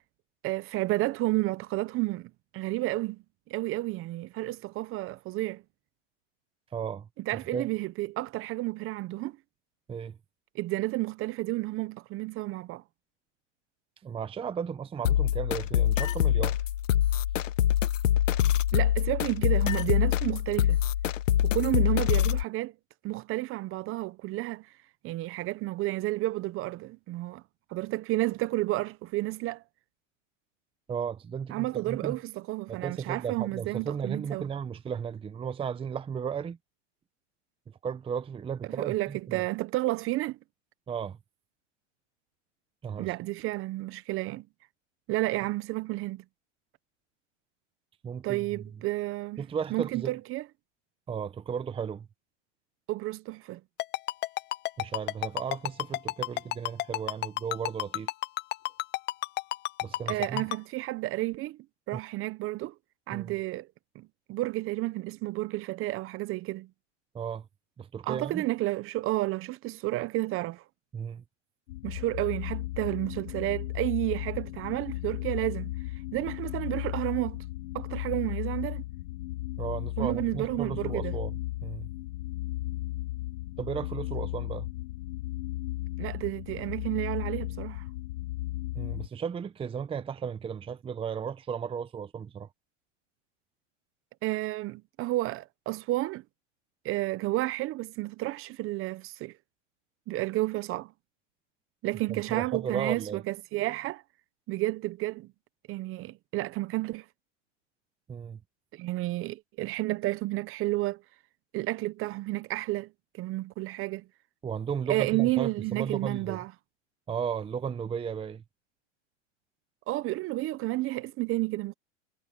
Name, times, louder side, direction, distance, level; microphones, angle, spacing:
voice 1, 0.4-5.6 7.2-9.4 10.5-12.8 18.7-20.8 21.4-22.7 23.0-24.7 25.0-27.4 27.7-29.6 31.5-34.5 38.8-40.4 43.0-44.5 45.1-46.2 48.2-50.4 52.9-53.6 60.1-61.6 61.9-62.7 63.1-63.7 63.9-66.7 68.0-70.6 71.8-75.8 76.1-77.4 77.7-78.8 80.0-81.2 86.0-87.8 94.2-96.2 96.8-99.3 100.1-100.9 101.8-104.0 104.5-105.3 105.7-107.0 108.7-111.0 111.5-112.9 113.2-114.0 114.9-116.5 119.9-121.7, right 18 dB, 35° right, 1.0 m, -31 dB
voice 2, 6.7-7.1 7.5-7.7 9.9-10.2 14.0-16.6 30.9-32.2 32.7-36.6 37.8-39.2 40.9-41.2 42.8-43.1 48.0-48.7 49.4-50.1 51.1-52.1 54.8-58.1 59.8-60.5 61.9-62.0 63.1-63.3 67.1-67.4 67.8-68.4 70.9-71.2 79.6-81.4 81.6-81.9 83.6-84.7 88.7-92.5 102.1-103.2 108.1-108.4 114.4-116.4 117.1-118.4, right 7 dB, 15° right, 0.9 m, -35 dB
sound 1, 15.0-22.4, left 11 dB, 90° left, 1.1 m, -25 dB
Ringtone, 53.8-60.6, left 17 dB, 30° left, 0.6 m, -30 dB
sound 2, 71.7-89.1, left 17 dB, 70° left, 2.9 m, -35 dB
hypercardioid pair, 120°, 37 cm